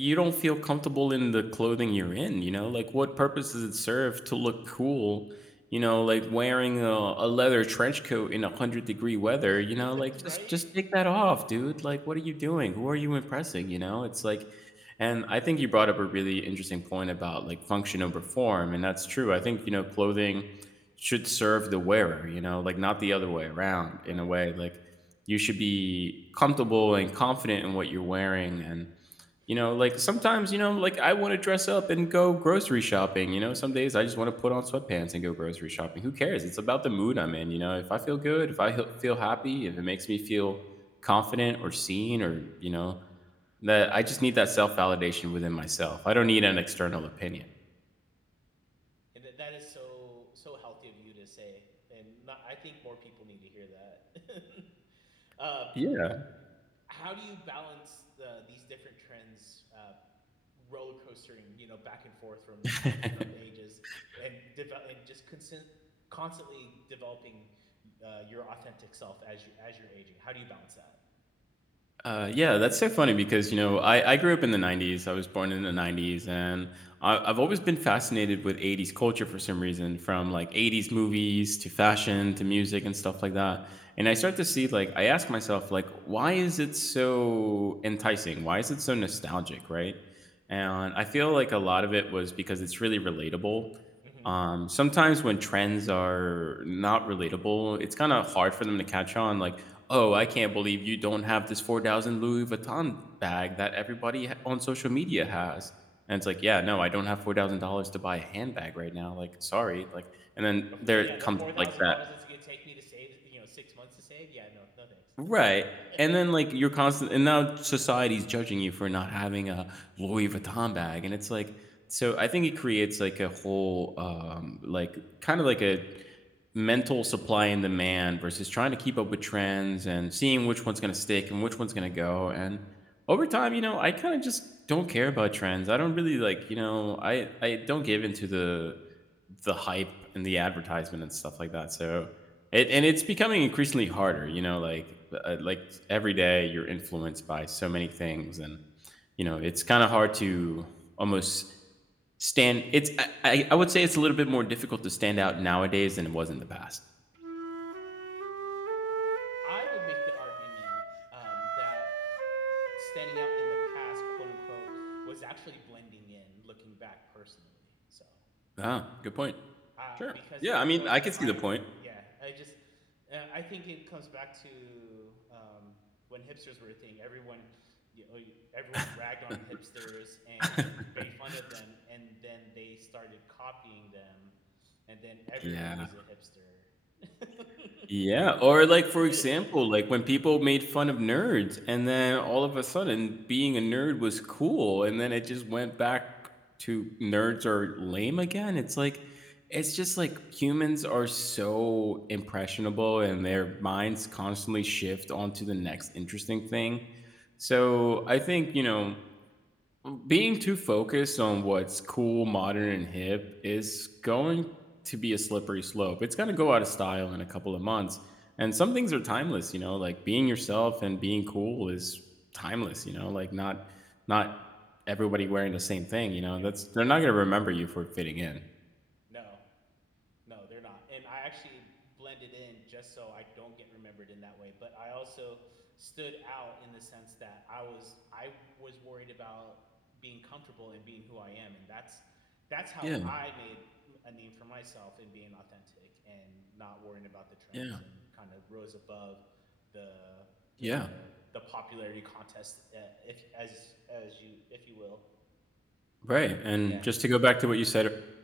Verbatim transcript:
you don't feel comfortable in the clothing you're in, you know? Like, what purpose does it serve to look cool, you know, like wearing a, a leather trench coat in one hundred degree weather, you know? Like, just Right? just take that off, dude. Like, what are you doing? Who are you impressing, you know? It's like, and I think you brought up a really interesting point about like function over form, and that's true. I think, you know, clothing should serve the wearer, you know, like not the other way around in a way. Like, you should be comfortable and confident in what you're wearing, and you know, like sometimes, you know, like I want to dress up and go grocery shopping. You know, some days I just want to put on sweatpants and go grocery shopping. Who cares? It's about the mood I'm in. You know, if I feel good, if I he- feel happy, if it makes me feel confident or seen, or, you know, that I just need that self validation within myself. I don't need an external opinion. And that that is so so healthy of you to say, and not, I think more people need to hear that. uh, Yeah. how do you balance the, these different trends, uh, roller coastering, you know, back and forth from from ages, and develop and just constant, constantly developing uh, your authentic self as you as you're aging? How do you balance that? Uh, yeah, that's so funny because, you know, I, I grew up in the nineties. I was born in the nineties, and I, I've always been fascinated with eighties culture for some reason, from like eighties movies to fashion to music and stuff like that. And I start to see, like, I ask myself, like, why is it so enticing? Why is it so nostalgic, right? And I feel like a lot of it was because it's really relatable. Hmm. Um, sometimes when trends are not relatable, it's kind of hard for them to catch on. Like, oh, I can't believe you don't have this four thousand Louis Vuitton bag that everybody ha- on social media has. And it's like, yeah, no, I don't have four thousand dollars to buy a handbag right now. Like, sorry. Like, and then The four, there yeah, the comes four like thousand that. dollars it's gonna take me to save, you know, six months to save. Yeah, no, no thanks. Right. And then like you're constant, and now society's judging you for not having a Louis Vuitton bag. And it's like, so I think it creates like a whole um like kind of like a mental supply and demand versus trying to keep up with trends and seeing which one's going to stick and which one's going to go. And over time, you know, I kind of just don't care about trends. I don't really like, you know, I I don't give into the the hype and the advertisement and stuff like that. So it, and it's becoming increasingly harder, you know, like uh, like every day you're influenced by so many things, and you know, it's kind of hard to almost stand. It's I, I I would say it's a little bit more difficult to stand out nowadays than it was in the past. I would make the argument um, that standing out in the past, quote unquote, was actually blending in, looking back personally. So, Ah, good point. uh, Sure. because Yeah, I it mean, was I can see the point. yeah, I just uh, I think it comes back to um, when hipsters were a thing. Everyone, you know, everyone ragged on hipsters and made fun of them, and then they started copying them, and then everyone Yeah. was a hipster. Yeah, or like for example, like when people made fun of nerds, and then all of a sudden being a nerd was cool, and then it just went back to nerds are lame again. It's like it's just like humans are so impressionable, and their minds constantly shift onto the next interesting thing. So I think, you know, being too focused on what's cool, modern, and hip is going to be a slippery slope. It's going to go out of style in a couple of months. And some things are timeless, you know, like being yourself and being cool is timeless, you know, like not not everybody wearing the same thing, you know. That's they're not going to remember you for fitting in. No, no, they're not. And I actually blended in just so I don't get remembered in that way. But I also stood out in the sense that I was I was worried about being comfortable and being who I am, and that's that's how Yeah. I made a name for myself in being authentic and not worrying about the trends, Yeah. and kind of rose above the you know Yeah. the the popularity contest, uh, if as as you if you will. Right. And Yeah. just to go back to what you said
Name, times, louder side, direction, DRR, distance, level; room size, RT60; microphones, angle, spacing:
voice 1, 0.0-5.2 5.7-10.1 10.5-14.4 14.8-20.4 21.0-24.7 25.3-28.9 29.5-40.6 41.0-43.0 43.6-47.5 55.8-56.2 62.6-63.1 63.8-64.0 72.0-89.9 90.5-93.7 94.2-99.5 99.9-105.7 106.1-110.0 110.4-111.4 111.8-111.9 115.2-115.7 116.0-121.4 121.9-124.9 125.2-125.8 126.5-132.6 133.1-134.4 134.7-138.7 139.4-139.9 140.1-142.1 142.5-144.8 145.1-145.6 145.9-148.6 149.2-150.7 151.0-151.4 152.2-156.8 168.6-169.3 170.0-170.1 170.4-171.6 178.7-178.8 179.8-179.9 180.4-180.7 185.4-185.9 187.9-196.0 196.6-206.8 207.4-209.0 209.8-214.5 214.9-217.9 218.4-222.0 222.3-223.6 224.1-224.3 224.9-228.4 242.8-243.1 247.5-247.8 250.6-250.9 256.0-257.9, equal, ahead, 7 dB, 0.3 m, -28 dB
voice 2, 3.0-3.3 9.5-10.6 24.0-24.4 29.4-29.5 49.1-55.8 56.9-60.0 60.6-65.7 66.1-71.0 94.0-94.3 110.7-115.5 115.9-116.0 116.6-116.8 159.4-160.8 161.1-161.9 162.6-168.2 169.8-171.4 171.8-175.8 176.1-184.3 184.6-186.6 187.0-188.1 189.1-189.5 226.4-226.5 229.1-229.4 230.3-239.6 239.9-249.2 249.7-250.3 250.6-255.0 256.7-256.9, right 3 dB, 25° right, 6 dB, 0.7 m, -47 dB
Wind instrument woodwind instrument, 157.2-160.9 161.2-165.2, right 5 dB, 60° right, 0.5 m, -34 dB
12.0 x 5.9 x 7.1 m, 1.3 s
head